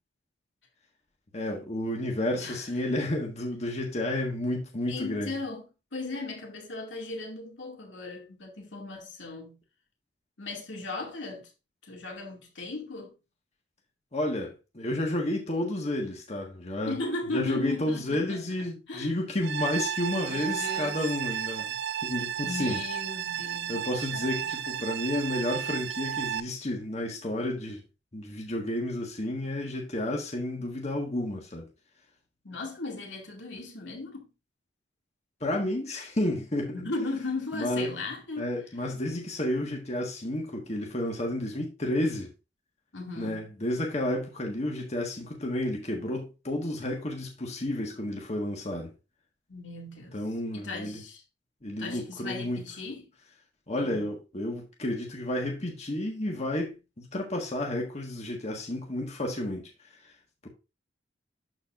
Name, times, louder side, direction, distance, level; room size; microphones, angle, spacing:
voice 1, 1.3-5.3 14.1-17.0 17.3-21.7 22.0-22.8 23.7-27.8 28.1-31.7 35.4-36.7 37.5-37.9 38.4-42.3 43.2-48.9 50.1-51.0 51.6-52.6 53.7-59.7 60.4-60.5, left 1 dB, 35° left, 1.5 m, -31 dB
voice 2, 4.9-9.6 10.4-11.5 11.8-13.1 16.9-19.1 20.2-21.0 22.4-23.8 24.1-24.5 32.4-34.3 36.7-38.5 42.9-43.5 49.5-50.2 50.5-51.2 51.8-53.0 53.8-54.1, left 3 dB, 80° left, 2.2 m, -37 dB
sound 1, 19.4-26.4, right 9 dB, 70° right, 0.4 m, -33 dB
12.5 x 4.4 x 2.5 m
head